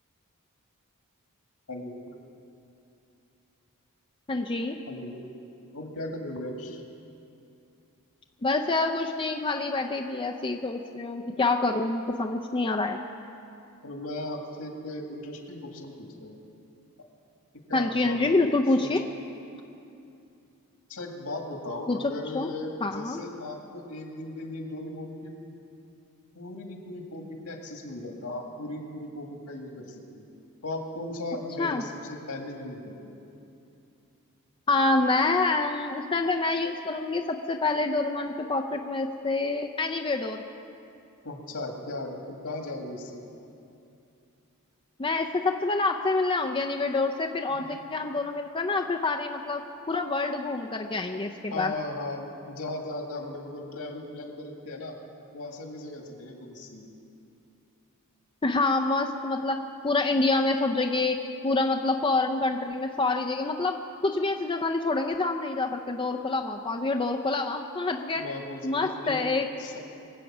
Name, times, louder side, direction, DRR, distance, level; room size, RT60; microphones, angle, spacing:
voice 1, 1.7-2.1 4.9-5.3 5.7-6.8 13.8-16.4 17.7-18.5 18.8-18.9 20.9-25.3 26.3-30.3 30.6-33.2 41.2-43.2 51.5-55.0 55.3-56.9 68.1-69.8, left 2 dB, 75° left, 2 dB, 2.0 m, -37 dB
voice 2, 4.3-4.8 8.4-13.0 17.7-19.0 21.9-22.5 22.8-23.2 31.6-31.8 34.7-40.4 45.0-49.6 49.9-51.7 58.4-61.2 61.4-63.8 64.0-68.2 68.6-69.5, left 3 dB, 25° left, 4 dB, 0.5 m, -27 dB
22.5 x 8.2 x 6.1 m, 2.7 s
head